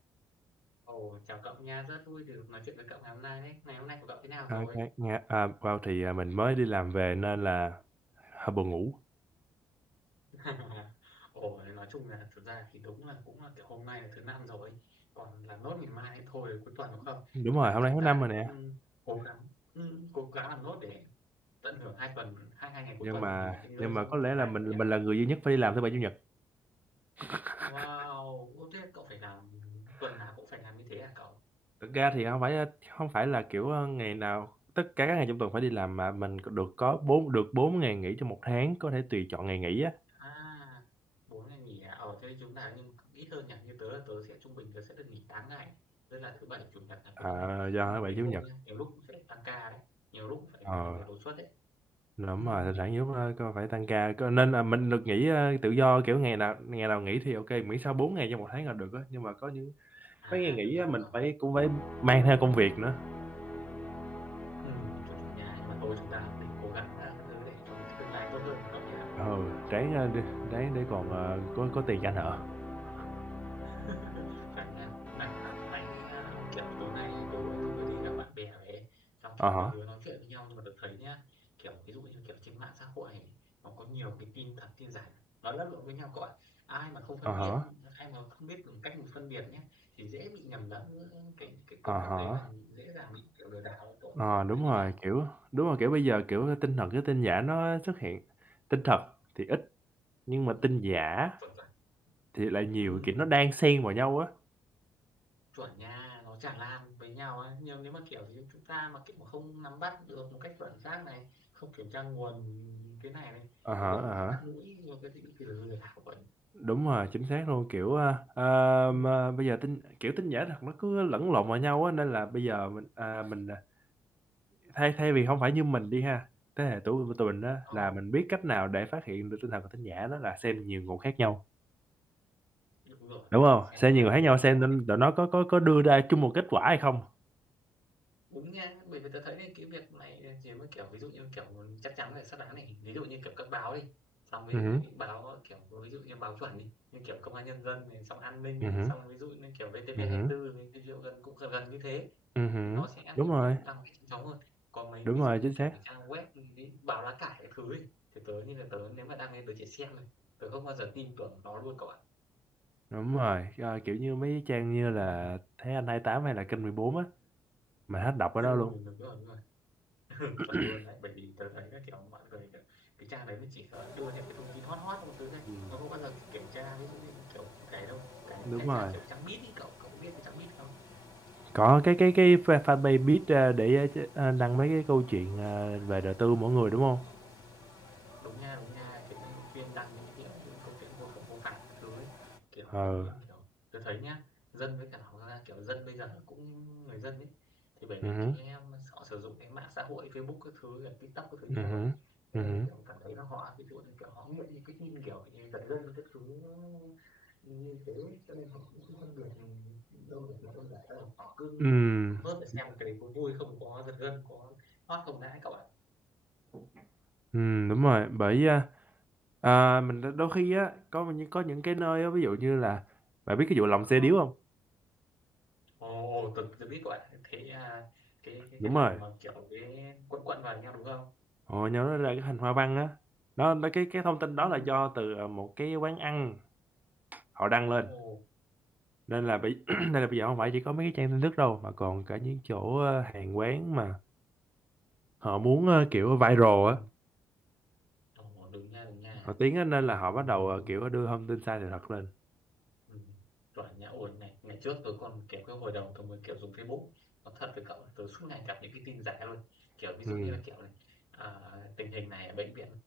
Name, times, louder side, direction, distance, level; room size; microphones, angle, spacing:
voice 1, 0.9-4.8 10.3-18.7 19.1-21.1 21.6-24.8 27.6-31.4 40.2-40.8 41.3-45.7 46.1-49.8 50.1-51.5 52.4-52.9 60.2-61.2 64.6-69.1 70.8-71.2 73.6-83.3 83.6-94.9 100.5-100.7 101.4-101.7 102.8-103.3 105.5-113.5 113.8-116.3 118.9-119.2 127.7-128.0 132.8-133.3 133.7-134.6 138.3-143.9 144.3-152.1 152.6-160.0 160.4-162.0 164.8-165.3 168.4-169.4 170.1-180.7 188.2-192.1 192.5-193.4 193.7-194.2 194.5-197.3 197.8-201.8 202.3-211.8 212.1-215.7 224.0-224.3 225.8-231.1 234.3-234.8 237.9-238.2 246.6-246.8 248.1-249.3 249.8-250.9 252.9-253.2 253.5-257.1 257.3-262.7, left 2 dB, 70° left, 4.1 m, -44 dB
voice 2, 4.5-7.8 8.3-9.0 17.4-18.5 23.0-26.2 27.2-27.9 31.8-34.5 34.8-40.0 47.2-48.4 50.7-51.1 52.2-59.7 60.0-63.0 69.2-72.5 73.0-73.1 79.4-79.7 87.3-87.6 91.8-92.4 94.2-98.2 98.7-99.7 100.3-101.4 102.3-104.3 113.7-114.4 116.6-123.6 124.7-126.3 126.6-131.4 133.3-137.1 144.5-144.8 148.6-148.9 150.0-150.3 152.4-152.9 153.2-153.6 155.1-155.7 162.9-167.1 167.9-168.7 170.5-170.8 175.5-175.6 178.5-178.9 181.4-187.1 192.7-193.1 198.0-198.4 201.6-201.9 202.3-202.7 211.6-212.2 216.5-216.7 217.3-218.7 219.4-222.8 223.3-224.3 228.6-229.0 231.5-232.9 233.4-236.4 237.1-237.9 239.1-244.0 245.2-246.8 249.2-252.1 260.1-260.3, right 2 dB, 20° right, 0.5 m, -29 dB
sound 1, 61.5-78.2, left 1 dB, 15° left, 1.0 m, -41 dB
sound 2, 173.7-192.4, left 2 dB, 55° left, 3.1 m, -52 dB
11.0 x 10.5 x 2.4 m
hypercardioid pair, 45°, 9 cm